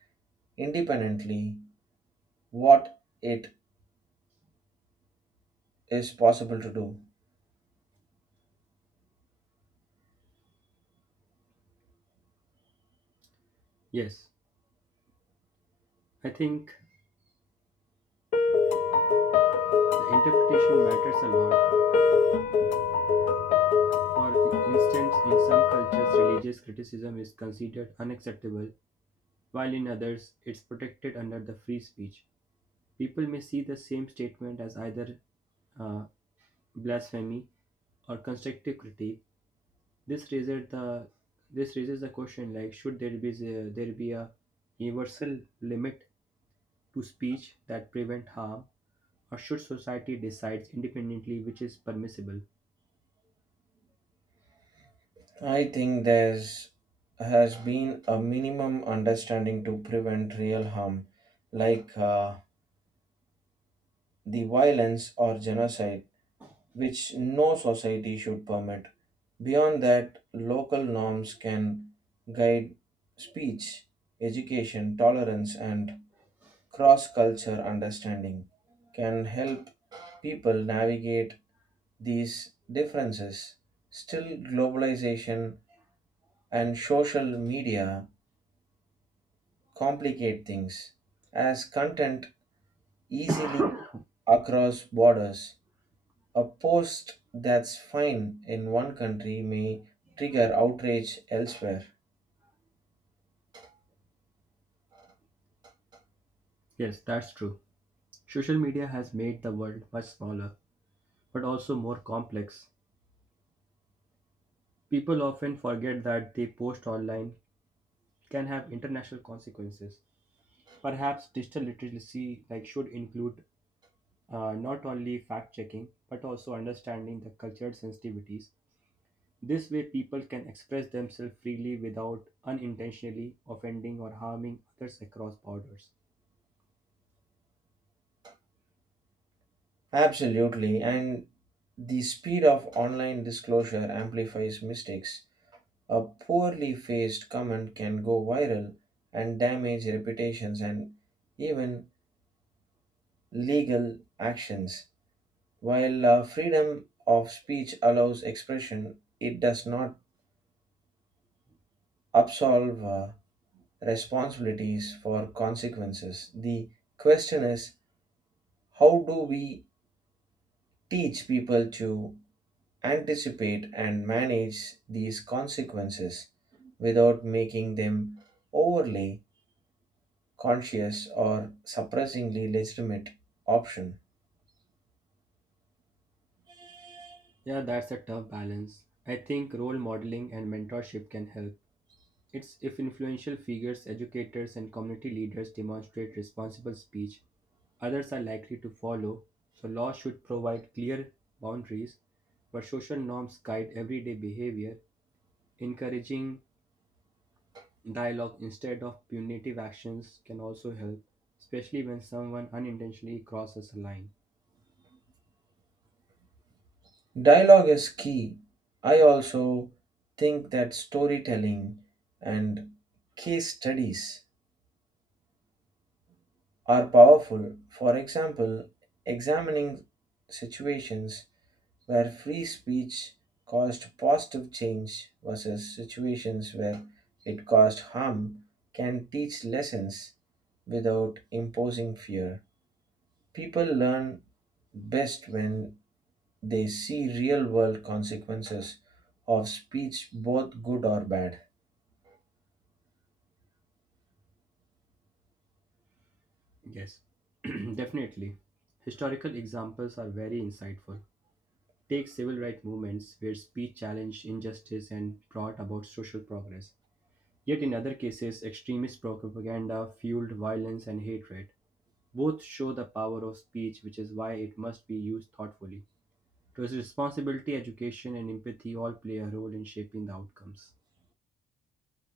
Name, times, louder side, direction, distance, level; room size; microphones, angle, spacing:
voice 1, 0.6-1.7 2.5-2.9 3.2-3.5 5.9-7.0 55.4-56.7 57.2-61.1 61.5-62.4 64.3-66.0 66.7-68.8 69.4-71.9 72.3-72.7 73.2-73.8 74.2-76.0 76.7-78.4 79.0-81.3 82.0-83.5 83.9-85.5 86.5-88.1 89.8-90.9 91.3-92.3 93.1-93.7 94.3-95.5 96.3-97.0 97.3-99.8 100.2-101.9 103.5-103.7 120.7-120.8 138.2-138.3 139.9-141.2 141.8-145.2 145.9-148.7 149.1-150.9 151.4-151.8 153.3-154.8 155.6-158.9 159.2-159.9 162.1-163.1 163.8-166.7 167.0-167.7 168.8-169.6 170.9-172.2 172.8-176.2 176.8-178.2 178.5-179.2 180.4-183.1 183.5-184.0 186.6-187.2 207.5-207.6 217.1-218.4 218.8-219.7 220.2-221.8 222.2-222.7 223.2-224.2 226.7-228.7 229.1-229.8 230.3-231.2 231.9-233.1 233.5-236.9 237.3-238.4 238.7-240.1 240.7-242.4 243.3-244.2 244.7-245.7 246.4-248.7 249.3-251.4, right 3 dB, 30° right, 0.7 m, -27 dB
voice 2, 13.9-14.3 16.2-16.9 20.0-21.6 24.2-28.7 29.5-32.2 33.0-35.2 35.8-36.1 36.7-37.5 38.1-39.2 40.1-41.1 41.5-44.3 44.8-46.0 46.9-48.7 49.3-52.4 54.5-54.6 66.4-66.6 76.4-76.6 78.8-78.9 93.3-94.0 106.8-107.6 108.3-110.5 111.3-112.7 114.9-117.4 118.3-120.0 120.8-123.4 124.3-128.5 129.4-135.9 187.5-191.5 192.3-197.2 197.8-199.2 199.6-201.1 201.4-201.9 202.5-204.8 205.6-206.4 207.8-211.0 211.5-214.1 256.6-257.0 257.4-258.4 258.9-261.0 261.9-266.7 267.5-271.5 272.1-275.8 276.5-280.7, right 2 dB, 10° right, 0.3 m, -35 dB
sound 1, 18.3-26.4, left 6 dB, 60° left, 0.4 m, -23 dB
2.1 x 2.0 x 3.2 m
cardioid pair, 160°, 14 cm